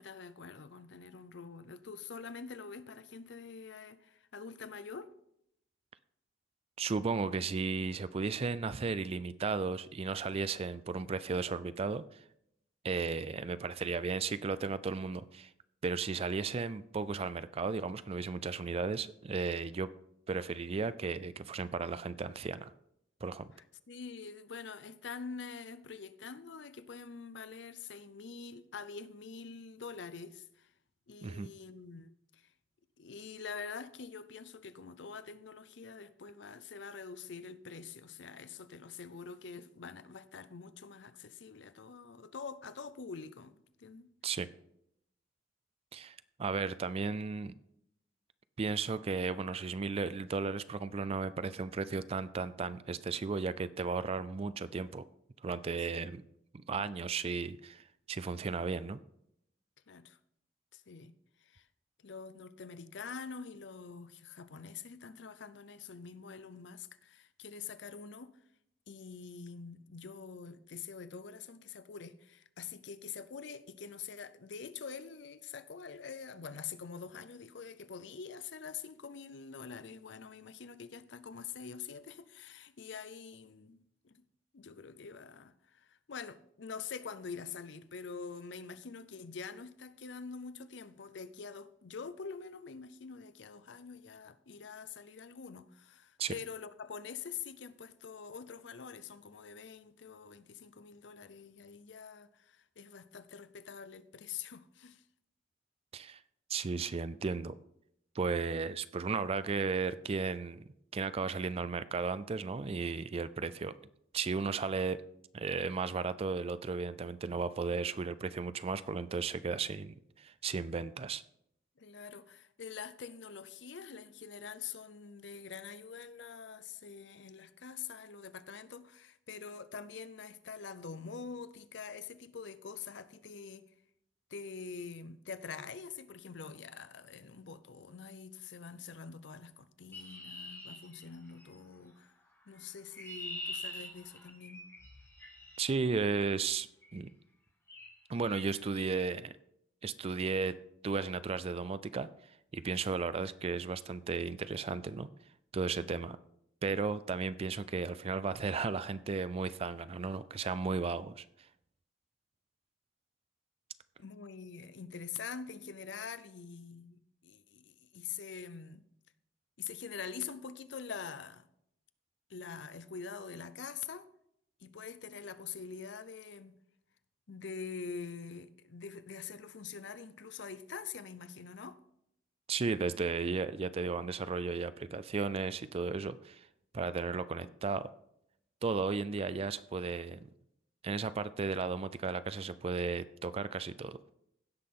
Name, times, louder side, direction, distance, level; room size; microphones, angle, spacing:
voice 1, 0.0-5.1 23.6-30.7 31.1-32.5 33.0-44.1 59.9-60.2 60.7-61.7 62.0-68.3 68.9-84.2 84.5-105.0 121.8-133.7 134.3-142.1 142.5-144.7 155.8-156.1 164.0-168.8 169.6-171.5 172.3-174.1 174.6-176.5 177.3-181.8, left 6 dB, 70° left, 0.6 m, -45 dB
voice 2, 6.8-12.2 12.8-15.5 15.8-19.9 20.3-22.7 23.2-23.5 31.2-31.5 44.2-44.5 45.9-47.5 48.6-55.0 55.4-56.2 56.5-59.0 96.2-96.3 105.9-106.2 106.5-107.5 108.2-110.6 110.9-113.7 114.1-115.0 115.3-121.2 145.6-147.1 148.1-149.3 149.8-150.6 150.8-152.1 152.5-155.1 155.5-156.2 156.6-161.2 182.5-186.5 186.7-187.9 188.6-190.3 190.8-194.0, right 4 dB, 30° right, 0.4 m, -35 dB
Chirp tweet, 139.9-141.5 142.6-145.7 146.8-147.1 147.7-147.9 148.2-148.4 148.7-149.0, left 1 dB, 15° left, 1.5 m, -45 dB
16.5 x 6.0 x 3.7 m
head